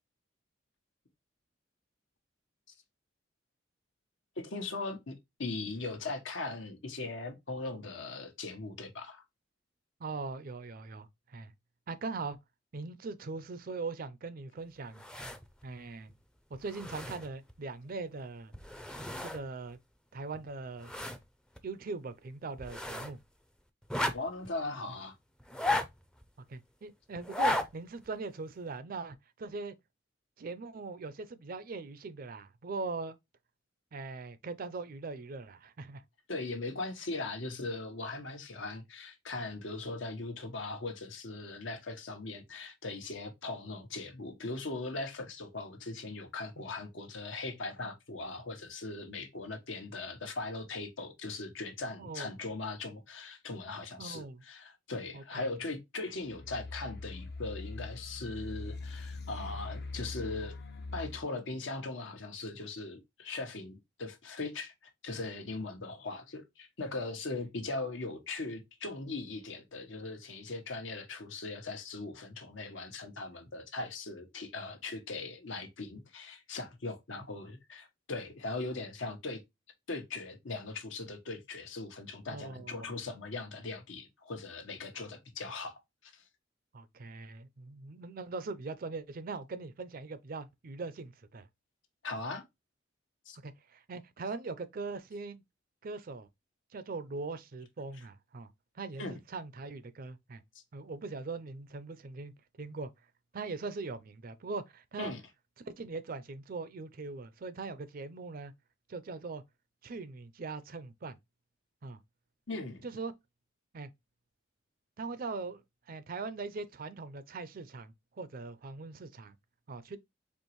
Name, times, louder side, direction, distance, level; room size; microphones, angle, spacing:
voice 1, 4.4-5.1 5.4-9.2 24.1-25.1 36.3-60.5 60.9-64.7 65.0-79.4 79.9-86.2 92.0-92.4 93.3-93.4 99.0-99.2 105.0-105.2 112.5-112.8, left 3 dB, 80° left, 1.1 m, -39 dB
voice 2, 10.0-11.5 11.9-12.4 12.7-15.0 15.6-16.1 16.5-18.5 19.2-19.8 20.1-20.9 21.6-23.2 26.5-29.8 30.4-33.2 33.9-36.0 52.0-52.3 54.0-54.4 55.1-55.5 82.3-82.9 86.7-91.5 93.4-95.4 95.8-96.3 96.7-98.5 98.8-100.4 100.7-102.3 102.6-102.9 103.3-105.1 105.7-108.5 108.9-109.4 109.8-111.2 111.8-112.0 112.8-113.1 113.7-113.9 115.0-115.6 115.9-119.4 119.7-120.0, right 3 dB, 50° right, 0.5 m, -41 dB
sound 1, 14.9-15.6 16.1-16.2 16.5-17.5 18.5-19.4 19.7-19.8 20.3-21.2 21.6-21.7 22.6-23.2 23.8-24.5 25.4-26.2 27.2-27.7 28.1-28.2, left 2 dB, 5° left, 0.5 m, -35 dB
sound 2, 56.2-61.2, left 3 dB, 55° left, 0.7 m, -42 dB
4.4 x 3.0 x 3.0 m
head